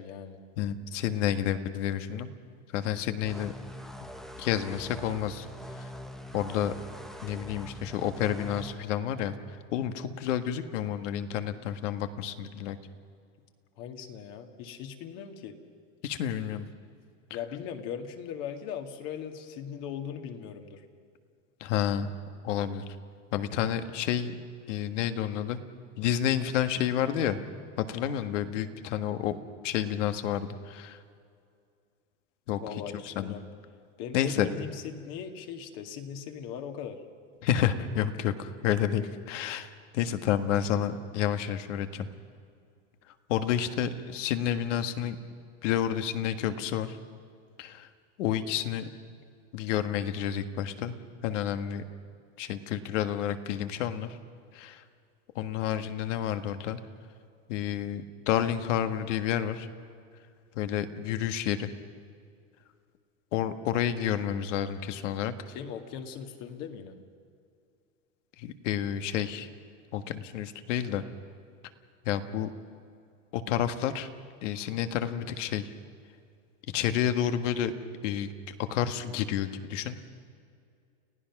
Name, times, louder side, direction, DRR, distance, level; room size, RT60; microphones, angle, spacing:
voice 1, 0.0-0.4 13.8-15.6 17.3-20.8 32.6-33.5 34.0-37.0 65.5-67.0, left 8 dB, 50° left, 5 dB, 2.2 m, -39 dB
voice 2, 0.6-2.3 2.7-3.5 4.4-5.5 5.8-5.9 6.3-6.7 7.2-12.8 16.0-16.7 21.6-22.1 22.4-22.8 23.3-24.3 24.7-25.6 26.0-27.4 27.8-29.4 29.6-31.0 32.5-32.6 33.2-33.4 34.1-34.5 37.4-42.1 43.3-45.2 45.6-47.0 47.6-47.9 48.2-48.9 49.5-50.9 51.2-51.8 52.4-54.2 54.5-54.8 55.4-56.8 57.5-59.7 60.6-61.7 63.3-65.3 68.4-69.5 69.9-71.0 72.1-72.5 73.3-74.1 74.4-75.7 76.7-77.7 78.0-78.3 78.6-80.0, left 10 dB, 70° left, 9 dB, 1.7 m, -30 dB
sound 1, 3.2-8.7, equal, ahead, 0.9 m, -43 dB
30.0 x 16.5 x 6.0 m, 2.3 s
supercardioid pair, 130°, 38 cm